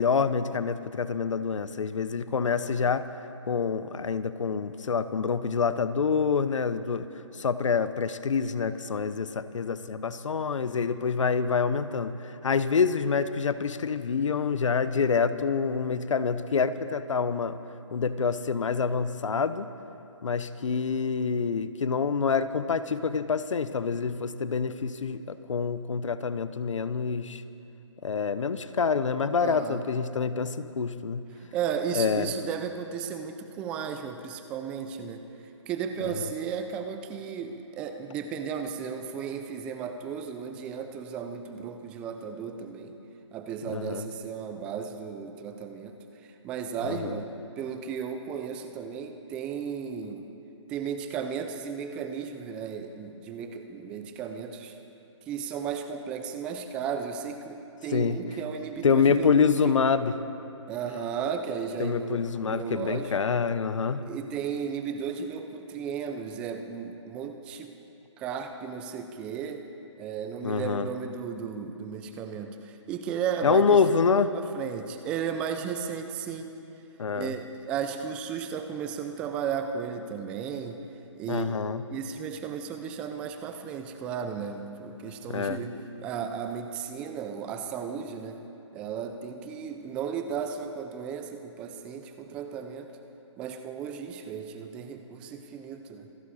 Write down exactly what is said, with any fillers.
melhor medicamento para o tratamento da doença. Às vezes ele começa já com, ainda com, sei lá, com broncodilatador, né, do, só para as crises, né, que são as exacerbações, e aí depois vai, vai aumentando. Às vezes os médicos já prescreviam já direto um medicamento que era para tratar uma, um D P O C mais avançado, mas que, que não, não era compatível com aquele paciente. Talvez ele fosse ter benefícios com, com tratamento menos... É, menos caro, né? Mais barato, é. né? Porque a gente também pensa em custo, né? É, isso, é. isso deve acontecer muito com asma, principalmente, né? Porque D P O C é. acaba que, é, dependendo, se não for enfisematoso, não adianta usar muito broncodilatador também, apesar uhum. dessa ser uma base do tratamento. Mas asma, uhum. pelo que eu conheço também, tem, tem medicamentos e mecanismos, né, de meca, medicamentos que são mais complexos e mais caros. Eu sei que tem Sim. um que é um inibidor. Tem o mepolizumab. Aham, que aí já tem o mepolizumab, que é bem caro. Aham. E tem inibidor de leucotrienos, é Monticarp, não sei o quê. É, não me uhum. lembro o nome do, do, do medicamento. E que ele é, é um novo, né? Pra frente. Ele é mais recente, sim. Ah. É, acho que o SUS está começando a trabalhar com ele também. E, uhum. e esses medicamentos são deixados mais para frente, claro, né? A questão é. de a, a medicina, a saúde, né? Ela tem que não lidar só com a doença, com o paciente, com o tratamento, mas com logística. A gente não tem recurso infinito, né?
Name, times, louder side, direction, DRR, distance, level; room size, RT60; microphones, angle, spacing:
voice 1, 0.0-3.1 3.5-7.1 7.3-17.6 17.9-19.7 20.2-27.4 28.0-31.2 31.9-32.3 36.0-36.3 43.7-44.1 46.8-47.2 57.9-58.2 58.8-60.2 61.8-64.1 70.4-70.9 73.4-74.3 77.0-77.4 81.3-81.8 85.3-85.6, left 5 dB, 75° left, 13 dB, 0.8 m, -26 dB
voice 2, 29.4-29.8 31.4-35.2 35.7-43.0 43.3-46.0 46.4-47.3 47.6-50.2 50.7-54.7 55.3-59.7 60.6-63.1 64.0-67.7 68.2-69.7 70.0-73.8 74.2-76.5 77.1-80.8 81.2-81.6 81.9-88.4 88.7-92.9 93.4-96.1, right 7 dB, 5° right, 7 dB, 0.3 m, -34 dB
26.0 x 11.0 x 4.1 m, 2.7 s
hypercardioid pair, 155°, 16 cm